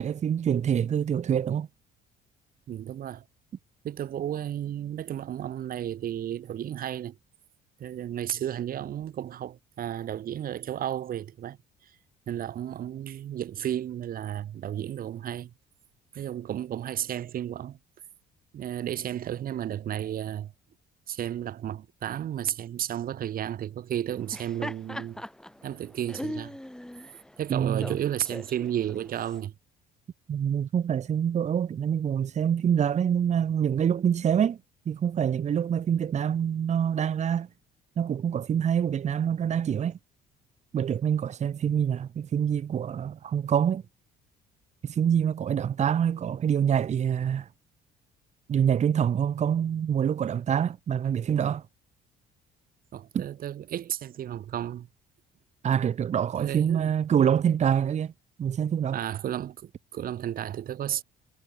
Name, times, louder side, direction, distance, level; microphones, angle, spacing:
voice 1, 0.0-1.7 27.5-28.0 30.3-34.6 34.8-37.5 38.0-40.0 40.7-43.8 44.8-47.5 48.5-51.6 53.1-53.3 55.6-58.1 58.4-59.0, right 8 dB, 45° right, 1.5 m, -26 dB
voice 2, 2.7-3.2 3.8-7.2 7.8-11.6 11.8-11.9 12.3-15.5 16.1-17.8 18.5-20.5 21.1-25.2 25.6-26.6 27.4-29.5 52.9-54.9 56.4-56.9 58.9-61.0, right 11 dB, 60° right, 7.6 m, -33 dB
Laughter, 24.1-29.4, left 1 dB, 5° left, 5.3 m, -40 dB
cardioid pair, 110°, 17 cm